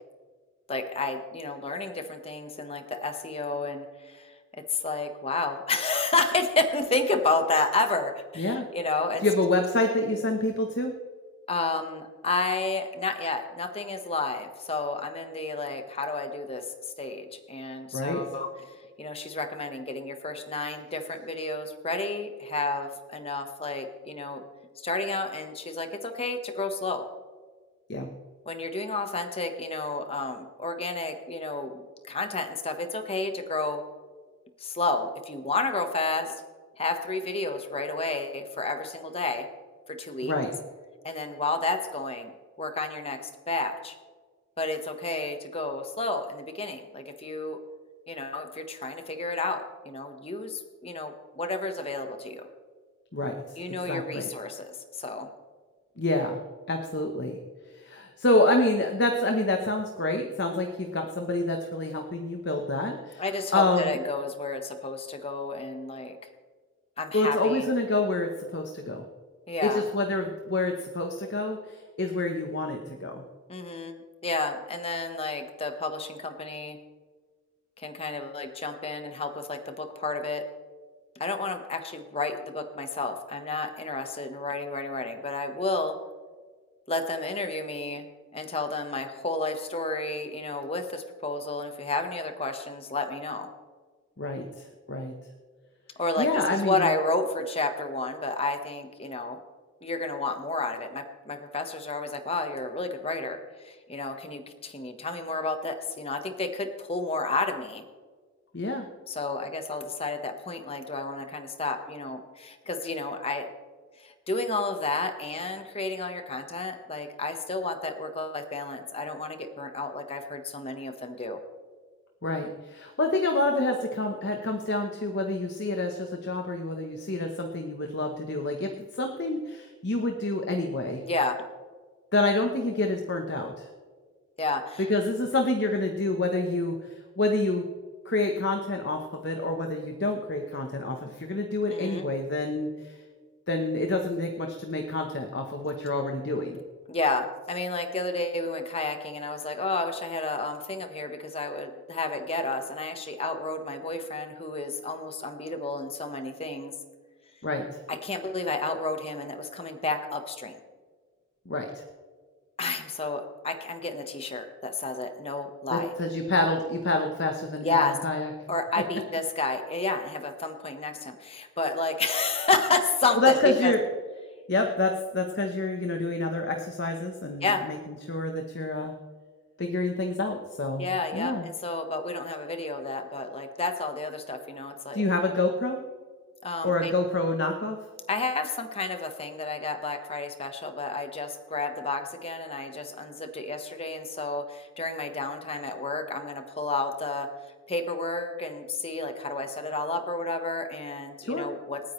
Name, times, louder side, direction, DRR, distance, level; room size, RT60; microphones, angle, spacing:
voice 1, 0.7-4.3 4.7-9.2 11.5-16.7 17.0-18.5 19.0-24.4 24.8-27.0 28.5-33.8 34.6-36.3 36.8-39.5 39.9-40.3 41.0-42.3 42.6-43.9 44.6-47.6 48.1-52.4 53.6-55.3 63.2-66.2 67.0-67.7 69.5-69.8 73.5-76.8 77.8-80.4 81.2-85.9 86.9-88.1 88.3-93.5 96.0-99.4 99.8-103.4 103.6-107.8 109.1-113.5 114.0-121.4 131.0-131.3 134.4-134.9 141.7-142.1 146.9-156.7 157.9-160.6 162.6-165.9 167.6-168.0 168.5-173.4 173.6-173.7 177.4-177.6 180.8-185.0 186.4-186.9 188.1-197.3 197.7-201.8, left 3 dB, 30° left, 7 dB, 1.3 m, -31 dB
voice 2, 8.4-8.7 9.2-10.9 17.9-18.2 27.9-28.1 40.2-40.5 53.1-53.3 53.7-54.3 56.0-56.4 56.7-57.4 57.7-63.2 63.5-64.0 67.1-69.0 69.6-73.2 94.2-95.1 96.2-96.9 108.5-108.9 122.2-131.0 132.1-133.7 134.8-136.8 137.2-137.6 138.0-143.0 143.5-146.6 157.4-157.8 161.5-161.8 165.7-168.3 173.1-173.8 174.5-178.9 179.6-180.9 181.1-181.5 184.9-185.8 186.6-187.8 201.2-201.5, left 2 dB, 55° left, 4 dB, 1.1 m, -27 dB
27.5 x 9.4 x 3.3 m, 1.5 s
head